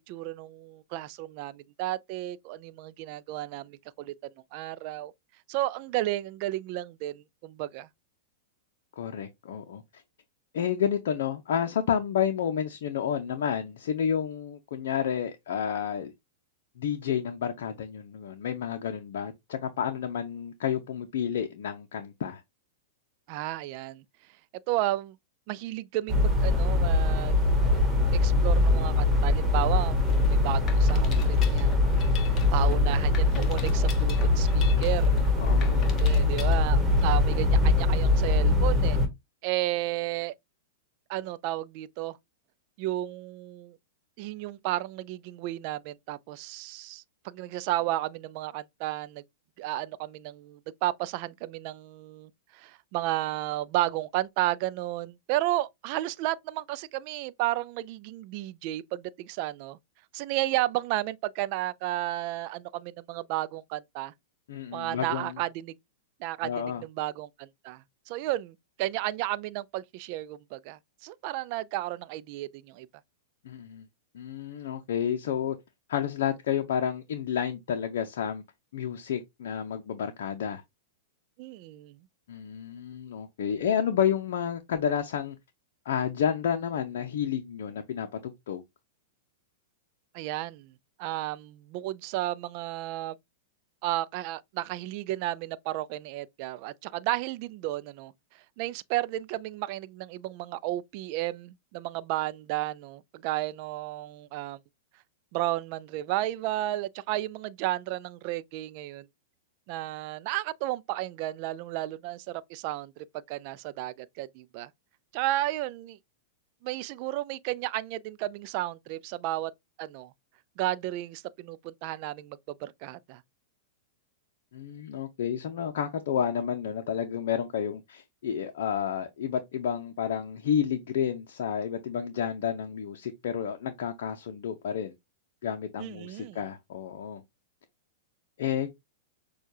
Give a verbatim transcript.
itsura nung classroom namin dati, kung ano yung mga ginagawa naming kakulitan nung araw. So, ang galing, ang galing lang din kumbaga. Correct, oo. Eh, ganito 'no, ah, sa tambay moments niyo noon naman, sino yung kunyari, ah, D J ng barkada niyo noon, may mga gano'n ba? Tsaka paano naman kayo pumipili ng kanta? Ah, ayan. Eto, um, mahilig kaming mag-ano, mag-explore ng mga kanta. Halimbawa, may bago sa sound trip, yan. Paunahan yan kumonek sa Bluetooth speaker. Eh, 'di ba, ah, may kanya-kanya kayong cellphone, eh. Eh, ano tawag dito, yung yun yung parang nagiging way namin tapos 'pag nagsasawa kami ng mga kanta, nag-aano kami ng nagpapasahan kami ng mga bagong kanta, gano'n. Pero halos lahat naman kasi kami parang nagiging D J pagdating sa ano, kasi niyayabang namin pagka nakaka-ano kami ng mga bagong kanta, mga Mm, bagong nakakadinig nakakadinig oo. ng bagong kanta. So yun, kanya-kanya kami ng pagse-share kumbaga. So parang nagkakaroon ng idea din yung iba. Mm. Hmm, okey. So, halos lahat kayo parang in line talaga sa music na magbabarkada? Mm. Hmm, okey. Eh, ano ba yung mga kadalasang, ah, genre naman na hilig niyo na pinapatugtog? Ayan, um, bukod sa mga, ah, kaha nakahiligan namin na parokya ni Edgar at tsaka dahil din dun ano, na-inspire din kaming makinig ng ibang mga O P M na mga banda 'no, kagaya nung, um, Brown Man Revival at tsaka yung mga genre ng reggae ngayon na nakakatuwang pakinggan lalong-lalo na ang sarap i-sound trip pagka nasa dagat ka, 'di ba? Tsaka ayun, may siguro may kanya-kanya din kaming sound trip sa bawat ano, gatherings na pinupuntahan naming magbabarkada. Hmm, okey. So, nakakatuwa naman 'no, na talagang meron kayong i ah, iba't ibang parang hilig rin sa iba't ibang genre ng music pero nagkakasundo pa rin gamit ang Mm. musika, oo. Eh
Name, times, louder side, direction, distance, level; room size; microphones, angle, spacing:
voice 1, 0.1-4.1 4.5-5.1 5.5-7.9 23.3-24.0 24.7-25.2 25.5-27.4 28.2-30.0 30.3-31.8 32.5-35.1 36.0-39.0 39.4-40.3 41.1-42.2 42.8-43.8 44.2-49.2 49.6-59.8 60.1-64.1 64.7-65.7 66.2-72.9 81.4-82.0 90.1-90.7 91.0-93.2 93.8-98.1 98.6-104.6 105.3-109.1 109.7-114.7 115.1-116.0 116.6-119.5 119.8-120.1 120.6-123.2 135.8-136.4, right 16 dB, 50° right, 0.4 m, -33 dB
voice 2, 9.0-9.8 10.5-16.1 16.8-22.4 32.6-32.7 35.4-36.1 64.5-65.4 66.4-66.8 73.4-73.9 74.1-75.6 75.9-78.4 78.7-80.6 82.3-85.4 85.9-88.6 124.5-134.9 135.4-137.2 138.4-138.7, left 8 dB, 70° left, 0.6 m, -30 dB
sound 1, 26.1-39.1, left 2 dB, 15° right, 1.3 m, -22 dB
Mechanisms, 30.0-37.0, left 5 dB, 30° left, 1.1 m, -42 dB
6.3 x 2.3 x 2.7 m
hypercardioid pair, 130°, 0 cm